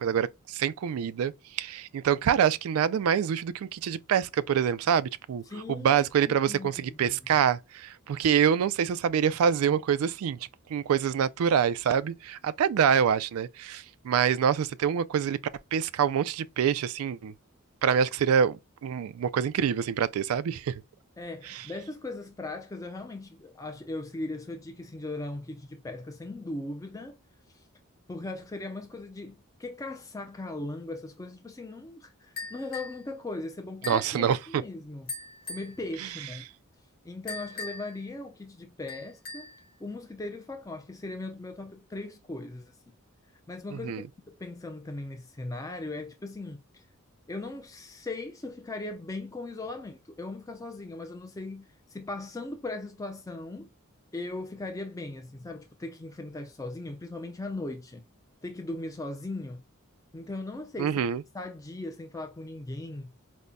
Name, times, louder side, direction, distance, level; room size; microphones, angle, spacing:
voice 1, 0.0-5.4 5.7-10.4 10.7-15.4 15.7-17.3 17.8-18.6 18.8-20.8 21.5-21.7 33.8-34.6 43.7-44.0 60.8-61.2, right 8 dB, 80° right, 0.3 m, -26 dB
voice 2, 5.5-7.2 21.2-27.2 27.5-27.6 28.1-35.1 35.5-36.5 37.0-39.5 39.8-42.7 43.5-46.8 47.3-53.7 54.1-58.0 58.4-59.6 60.1-61.0 61.3-63.2, left 2 dB, 15° left, 0.4 m, -38 dB
sound 1, 32.4-33.0 33.8-34.2 35.1-35.7 37.3-38.0 38.9-39.6, left 3 dB, 45° left, 1.6 m, -39 dB
5.2 x 2.1 x 2.2 m
head